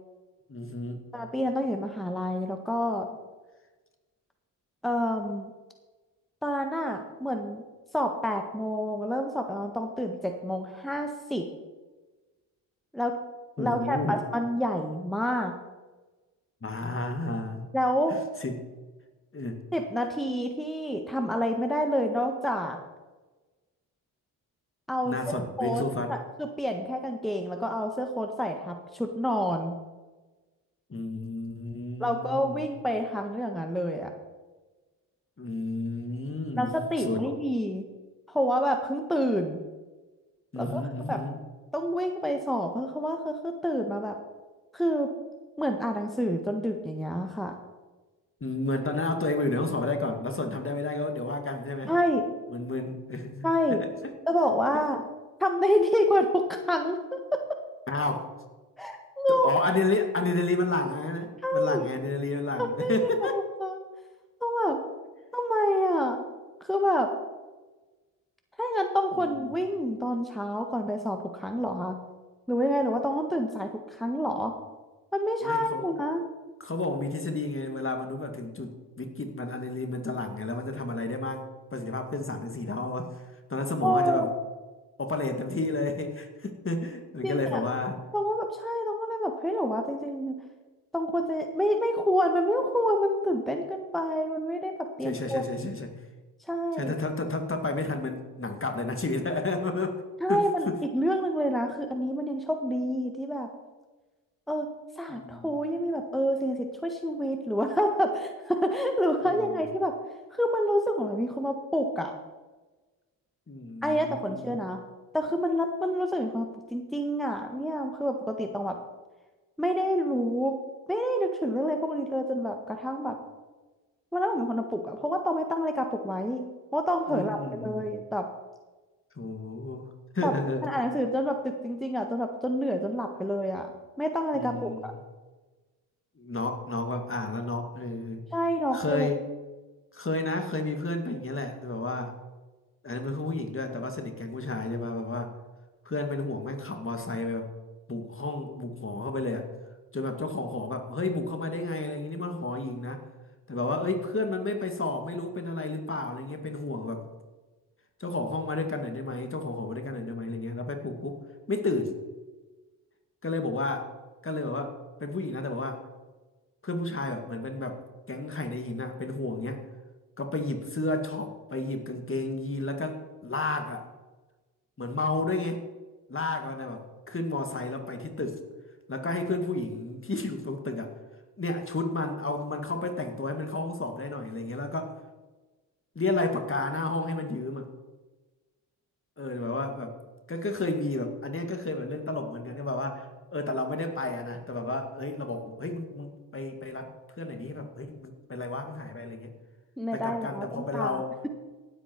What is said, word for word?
อือฮึตอนปีนั้นต้องอยู่ในมหาลัยแล้วก็เอ่อตอนนั้นอะเหมือนสอบแปดโมงเริ่มสอบตอนต้องตื่นเจ็ดโมงห้าสิบแล้วอืแล้วแคมปัสมันมใหญ่มากอ่าแล้วสิบเออสิบนาทีที่ทำอะไรไม่ได้เลยนอกจากเอาหน้าสดเสื้อโค้ทวิ่งสู้ฟัดคือเปลี่ยนแค่กางเกงแล้วก็เอาเสื้อโค้ทใส่ทับชุดนอนอืเราก็วิ่งไปมทั้งอย่างนั้นเลยอะ อืมแล้วสติส่วนไม่มีเพราะว่าแบบเพิ่งตื่นแล้วก็อือฮึคือแบบอือฮึต้องวิ่งไปสอบเพราะเขาว่าคือคือตื่นมาแบบคือเหมือนอ่านหนังสือจนดึกอย่างเงี้ยค่ะอืมเหมือนตอนนั้นเอาตัวเองมาอยู่ในห้องสอบไม่ได้ก่อนแล้วส่วนทำได้ไม่ได้ก็เดี๋ยวว่ากันใช่ไหมใช่เหมือนมึน ใช่จะบอกว่าทำได้ดีกว่าทุกครั้ง อ้าวอ๋ออะดรีนาลีนอะดรีนาลีนมันหลั่งนะใช่มันหลั่งไงอะดรีนาลีนมันหลั่ง ทำได้ดีกว่าทุกครั้งต้องแบบทำไมอ่ะคือแบบถ้างั้นต้องคอืวรวิ่งมตอนเช้าก่อนไปสอบทุกครั้งเหรอคะหรือว่ายังไงหรือว่าต้องตื่นสายทุกครั้งเหรอมันไม่ใช่ไม่เขานะ เขาบอกมีทฤษฎีไงเวลามนุษย์แบบถึงจุดวิกฤตมันอะดรีนาลีนมันจะหลั่งไงแล้วมันจะทำอะไรได้มากประสิทธิภาพขึ้นสามถึงสี่เท่าตอนนั้นสมโอองอาจจะแบบ้โอเปเรตเต็มที่เลยมันจริงอ่ะก็เลยแบบว่าต้องว่าแบบใช่ต้องก็เลยแบบเฮ้ยหรอวะจริงๆต้องควรจะไม่ไม่ควรมันไม่ควรมันตื่นเต้นเกินไปมันไม่ได้แบบเตรียมตัวใช่ใช่ใช่ใช่ใช่ใช่ใช่ใช่ถ้าถ้าถ้าถ้าถ้าไปไม่ทันมันหนังกลับเลยนะชีวิต ใช่มันอีกเรื่องหนึ่งเลยนะคืออันนี้มันยังโชคดีที่แบบเออสาธุยังมีแบบเออสิ่งศักดิ์สิทธิ์ช่วยชีวิตหรือว่าแบบหรือว่าอืยังไงที่แบบมคือมันรู้สึกเหมือนมีคนมาปลุกอ่ะ อือันนี้แล้วแต่คนเชื่อนะมแต่คือมันรับมันรู้สึกถึงความจริงๆอ่ะเนี่ยคือแบบปกติต้องแบบไม่ได้รู้ไม่ได้นึกถึงเรื่องอะไรพวกนี้เลยจนแบบกระทั่งแบบวันนั้นเหมือนคนมาปลุกอ่ะเพราะว่าต้องไม่ตั้งนาฬิกาปลุกไว้เพราะว่าต้องเผลอหลับอืมอืมไปเลยแบบถูก แบบมันอ่านหนังสือจนแบบดึกจริงๆอ่ะจนแบบจนเหนื่อยจนหลับไปเลยอ่ะไม่ตั้งนาฬิอืกาปลุกอ่ะมน็อกน็อกแบบอ่านแล้วน็อกเออใช่น็อเคยกเลยเคยนะเคยมีเพื่อนเป็นอย่างนี้ยแหละแต่แบบว่าอันนี้เป็นผู้หญิงด้วยแต่ว่าสนิทแก๊งผู้ชายเนี่ยมาแบบว่าเพื่อนเป็นห่วงแม่งขับมอเตอร์ไซค์ไปแบบบุกห้องบุกหอเข้าไปเลยอะจนแบบเจ้าของหอแบบเฮ้ยบุกเข้ามาได้ไงอะไรอย่างนี้นี่มันหอหญิงนะแต่แบบว่าเอ้ยเพื่อนมันไม่ไปสอบไม่รู้เป็นอะไรหรือเปล่าอะไรเงี้ยเป็นห่วงแบบเจ้าของห้องมาด้วยกันหน่อยได้ไหมเจ้าของหอมาด้วยกันหน่อยได้ไหมอะไรเงี้ยแล้วไปปลุกปุ๊บไม่ตื่น ก็เลยบอกว่าก็เลยบอกว่าเป็นผู้หญิงนะแต่บอกว่าเพื่อนผู้ชายแบบเหมือนเป็นแบบแก๊งไข่ในหินอะเป็นห่วงเนี้ยก็ไปหยิบเสื้อช็อปไปหยิบกางเกงยีนแล้วก็ลากอะเหมือนเมาด้วยไงลากมันนะแบบขึ้นมอไซค์แล้วไปที่ตึกแล้วก็ให้เพื่อนผู้หญิงที่อยู่ตรงตึกอะเนี่ยชุดมันเอามันเข้าไปแต่งตัวให้มันเข้าห้องสอบได้หน่อยอะไรเงี้ยแล้วก็เรียกอะไรปากกาหน้าห้องให้มันยืมอะ เออแบบว่าแบบก็ก็เคยมีแบบอันเนี้ยก็เคยแบบเรื่องตลกเหมือนกันที่แบบว่าเออแต่เราไม่ได้ไปอะนะแต่แบบว่าเฮ้ยเราบอกเฮ้ยมึงมึงไปไปรับเพื่อนหน่อยนี้แบบเฮ้ยมึงเป็นไรวะมึงหายไปอะไรเงี้ยไม่ได้แต่กลับกันแล้วแต่พอเป็นเรา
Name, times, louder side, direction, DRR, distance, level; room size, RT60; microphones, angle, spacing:
voice 1, 0.5-1.0 13.6-14.2 16.6-17.7 18.1-18.6 19.3-19.6 25.1-26.1 30.9-32.6 35.4-37.2 40.5-41.4 48.4-51.9 52.5-53.8 54.0-54.1 57.9-58.3 59.3-63.4 69.1-69.2 75.4-76.0 76.6-81.4 81.7-83.2 83.5-84.3 85.0-88.0 95.0-95.9 96.8-100.0 100.3-100.8 105.1-105.5 109.3-109.5 113.5-114.6 127.1-127.8 129.2-129.9 130.1-130.7 134.3-134.9 136.2-138.2 138.7-139.3 139.9-142.1 142.8-145.3 145.9-147.5 147.9-149.5 149.9-153.0 153.5-157.0 158.0-162.0 163.2-163.9 164.2-164.7 165.0-165.8 166.6-167.8 168.1-169.6 170.2-173.8 174.8-175.6 176.1-178.4 178.9-180.9 181.4-184.9 186.0-187.7 189.2-189.9 190.3-196.9 197.2-199.3 199.9-201.2, left 2 dB, 30° left, 5 dB, 2.1 m, -31 dB
voice 2, 1.1-3.1 4.8-5.5 6.4-7.6 7.9-11.5 12.9-13.2 13.6-15.5 17.7-18.2 19.7-22.8 24.9-25.2 25.6-25.8 26.1-29.7 32.0-34.1 36.6-37.8 38.3-39.6 40.6-40.8 41.1-41.2 41.7-44.1 44.7-45.1 45.6-47.5 51.9-52.2 53.4-53.8 54.3-55.0 55.4-57.4 58.8-59.5 61.4-61.9 62.6-63.8 64.4-64.8 65.3-66.2 66.6-67.1 68.6-72.0 72.5-74.5 75.1-76.2 83.8-84.3 87.2-87.6 88.1-90.4 90.9-95.4 96.5-97.0 100.2-103.5 104.5-104.7 105.0-109.9 110.3-112.1 113.8-114.8 115.1-116.5 116.7-118.8 119.6-120.6 120.9-123.2 124.1-128.3 130.2-130.3 130.6-134.9 138.3-139.1 199.8-201.3, equal, ahead, 4 dB, 1.6 m, -28 dB
17.0 x 8.1 x 4.6 m, 1.2 s
supercardioid pair, 55°, 41 cm